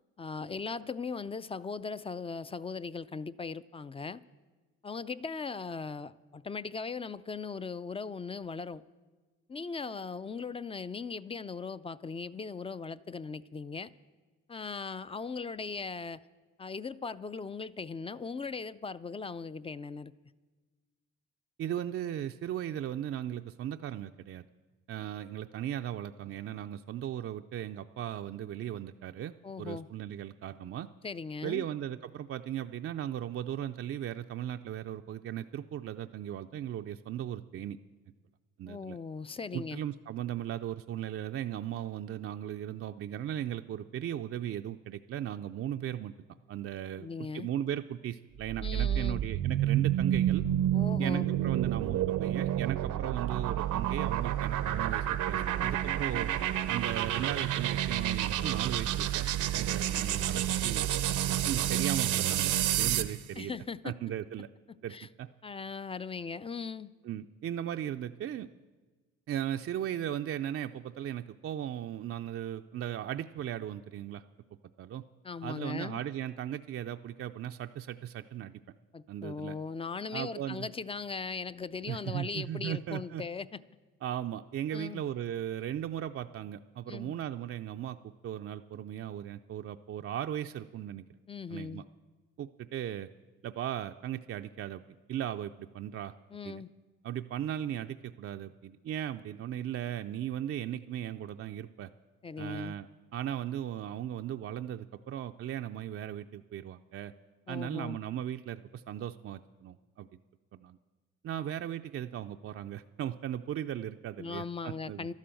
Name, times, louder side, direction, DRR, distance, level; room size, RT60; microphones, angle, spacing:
voice 1, 0.2-4.2 4.8-8.8 9.5-13.9 14.5-16.2 16.6-20.1 29.4-29.9 31.0-31.6 38.7-39.8 47.0-47.5 48.6-49.2 50.7-51.3 63.4-63.9 64.9-65.1 65.4-66.9 75.2-76.0 78.9-83.6 84.7-85.0 86.9-87.1 91.3-91.8 96.3-96.7 102.2-102.7 107.5-108.0 114.2-115.1, left 5 dB, 20° left, 15 dB, 0.4 m, -39 dB
voice 2, 21.6-24.4 24.9-30.9 31.4-37.8 38.6-39.0 39.5-46.1 46.5-47.1 47.3-50.5 51.0-56.3 56.7-59.3 59.5-60.9 61.3-63.6 63.8-64.5 64.8-65.3 67.0-68.5 69.3-74.2 74.8-75.0 75.4-78.6 79.1-79.5 80.1-80.7 81.9-83.2 84.0-91.0 91.5-91.8 92.4-93.1 93.4-94.8 95.1-96.1 96.4-96.6 97.0-101.9 102.4-107.1 107.5-110.1 110.5-110.8 111.2-115.1, right 11 dB, 50° right, 6 dB, 0.4 m, -37 dB
Futuristic Suspense, 48.4-63.2, right 11 dB, 80° right, 0.8 m, -29 dB
12.0 x 11.5 x 7.6 m, 1.3 s
cardioid pair, 90°, 30 cm